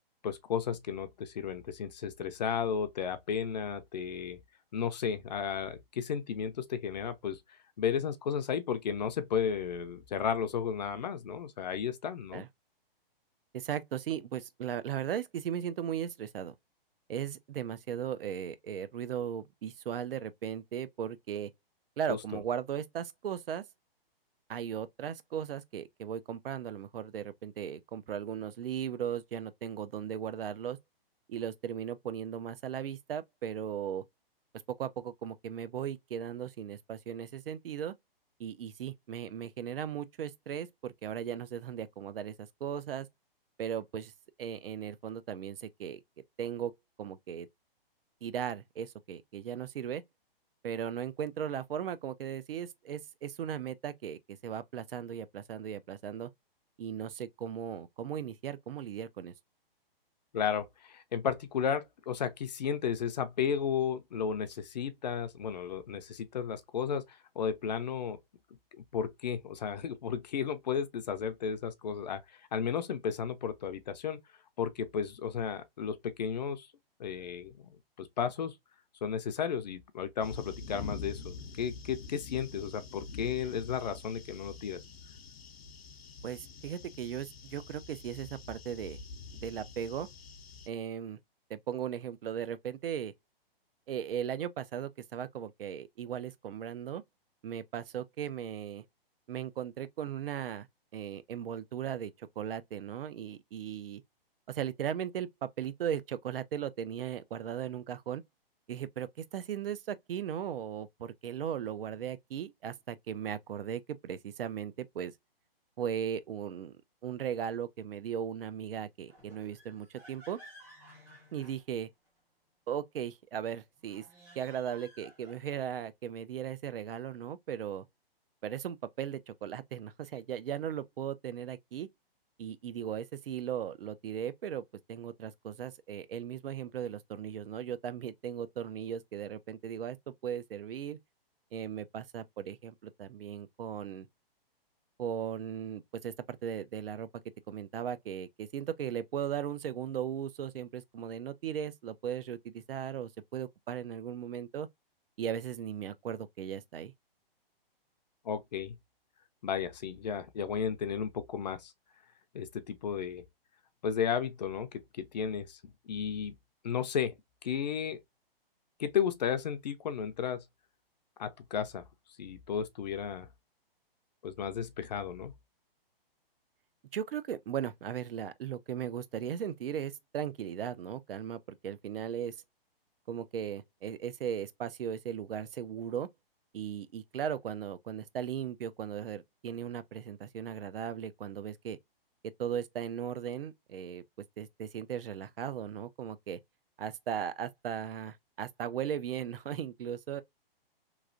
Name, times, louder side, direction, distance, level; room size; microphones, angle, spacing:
voice 1, 0.2-4.4 4.7-7.4 7.8-12.4 22.1-22.4 60.3-67.0 67.4-68.2 68.9-72.2 72.5-74.2 74.6-76.7 77.0-77.5 78.0-78.5 79.0-84.8 158.2-158.8 159.4-161.7 162.3-163.2 163.8-165.6 165.9-166.3 166.6-167.1 167.4-168.0 168.8-170.4 171.2-171.8 172.2-173.3 174.2-175.3, left 7 dB, 45° left, 0.5 m, -33 dB
voice 2, 13.5-16.5 17.1-21.5 22.0-23.6 24.5-30.8 31.3-34.0 34.8-37.9 38.4-43.1 43.6-44.1 44.4-46.0 46.4-46.7 47.0-47.5 48.2-50.0 50.6-56.3 56.8-59.3 86.2-89.0 89.4-90.1 90.7-91.2 91.5-93.1 93.9-97.0 97.4-98.8 99.3-100.7 100.9-104.0 104.5-108.2 108.7-115.1 115.8-116.7 117.0-120.4 121.3-121.9 122.7-124.0 124.4-127.9 128.4-131.9 132.4-141.0 141.5-144.1 145.0-147.1 147.5-154.7 155.2-156.9 176.9-182.4 183.1-186.1 186.5-191.8 192.4-194.0 194.4-196.4 196.8-200.2, right 9 dB, 65° right, 0.5 m, -37 dB
sound 1, 80.2-90.7, left 4 dB, 85° left, 0.7 m, -46 dB
sound 2, 119.0-122.2 123.8-125.8, equal, 10° right, 0.6 m, -56 dB
3.1 x 2.4 x 2.4 m
hypercardioid pair, 155°, 30 cm